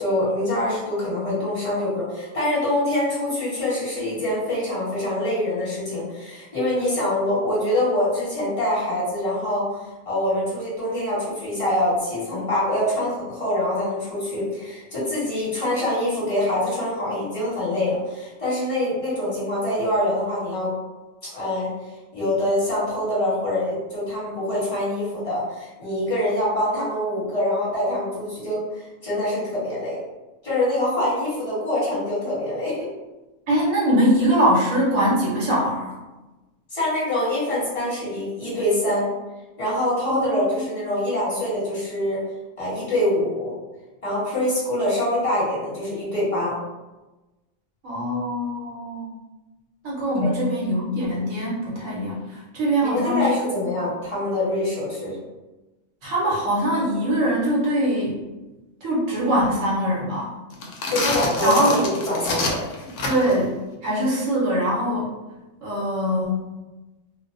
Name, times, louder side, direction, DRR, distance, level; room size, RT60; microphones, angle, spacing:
voice 1, 0.0-20.7 21.3-21.7 22.1-30.1 30.4-32.8 36.7-39.1 39.6-42.2 42.6-43.5 44.0-46.5 50.2-50.3 52.8-55.2 60.9-62.6, left 1 dB, 25° left, -9 dB, 1.1 m, -25 dB
voice 2, 33.5-35.9 40.1-40.6 47.8-49.1 49.8-53.5 56.0-58.2 58.8-60.3 61.4-61.7 63.1-63.5 63.8-65.1 65.6-66.5, equal, 75° right, -6 dB, 1.1 m, -22 dB
sound 1, 60.5-63.4, left 2 dB, 70° left, 0.8 m, -27 dB
2.5 x 2.0 x 2.5 m, 1.1 s
omnidirectional pair, 1.4 m